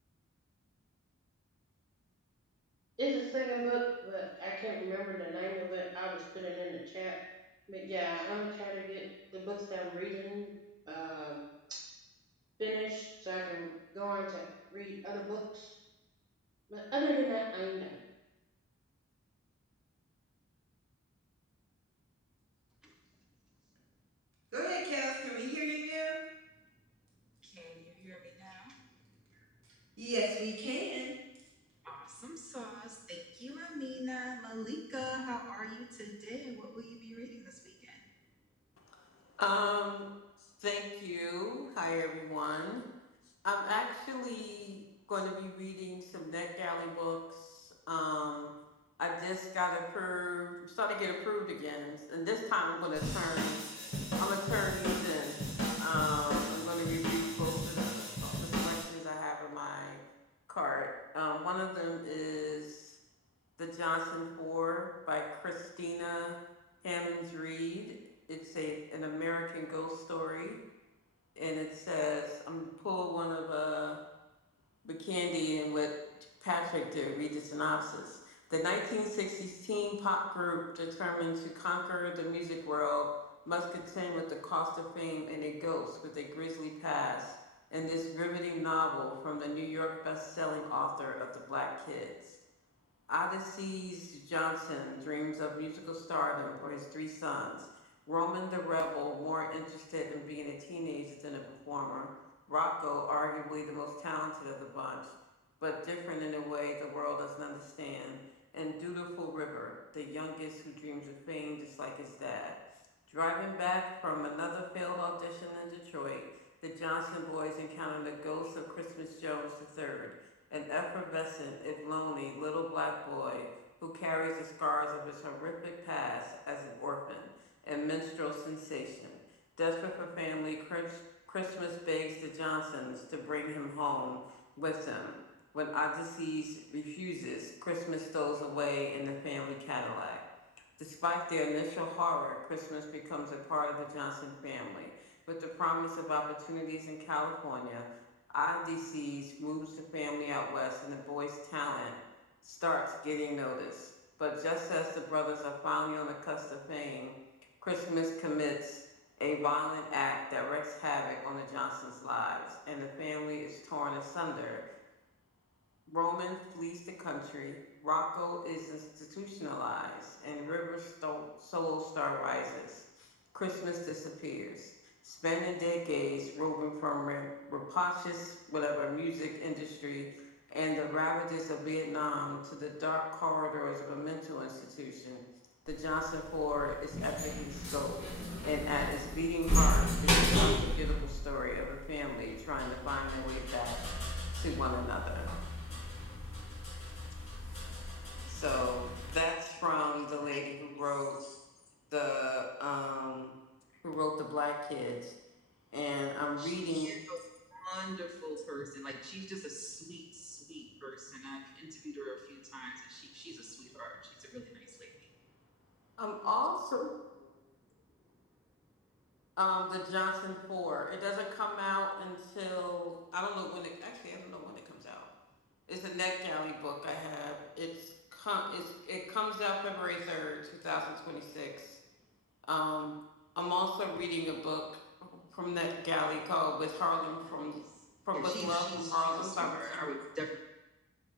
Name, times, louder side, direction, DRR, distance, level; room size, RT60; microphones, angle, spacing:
voice 1, 3.0-7.2 7.7-9.0 9.3-10.5 10.9-11.4 11.7-11.8 12.6-14.4 14.7-15.7 16.7-18.0, right 1 dB, 20° right, -5 dB, 0.7 m, -37 dB
voice 2, 24.5-26.2 30.0-31.2, right 1 dB, 70° right, -4 dB, 0.8 m, -36 dB
voice 3, 27.4-28.8 31.8-38.0 200.2-200.4 206.4-206.5 206.8-207.2 207.5-215.1 237.4-237.5 238.1-240.4, equal, 5° right, -1 dB, 0.3 m, -44 dB
voice 4, 39.4-40.1 40.6-42.8 43.4-48.5 49.0-53.6 54.2-55.4 55.8-60.0 60.5-63.0 63.6-66.4 66.8-68.0 68.3-70.6 71.4-74.0 74.8-75.9 76.4-83.1 83.5-87.4 87.7-92.1 93.1-97.7 98.1-102.1 102.5-105.0 105.6-108.2 108.5-112.6 113.1-116.2 116.6-120.1 120.5-123.5 123.8-127.3 127.6-129.2 129.6-131.0 131.3-134.2 134.6-135.2 135.5-140.2 140.8-144.9 145.3-147.9 148.3-152.0 152.5-153.9 154.2-157.1 157.6-158.8 159.2-164.6 165.9-173.1 173.3-174.7 175.0-180.1 180.5-185.2 185.7-188.0 188.4-193.8 194.3-195.3 198.3-201.4 201.9-203.3 203.8-205.1 205.7-206.9 216.0-216.9 219.4-225.1 225.7-231.8 232.5-233.0 233.4-234.6 235.0-237.6 238.1-239.9, left 3 dB, 85° left, 3 dB, 0.5 m, -36 dB
sound 1, 52.9-58.8, equal, 65° left, 1.0 m, -37 dB
sound 2, 185.7-199.2, left 1 dB, 35° left, 0.7 m, -34 dB
4.5 x 2.3 x 2.9 m, 0.98 s
head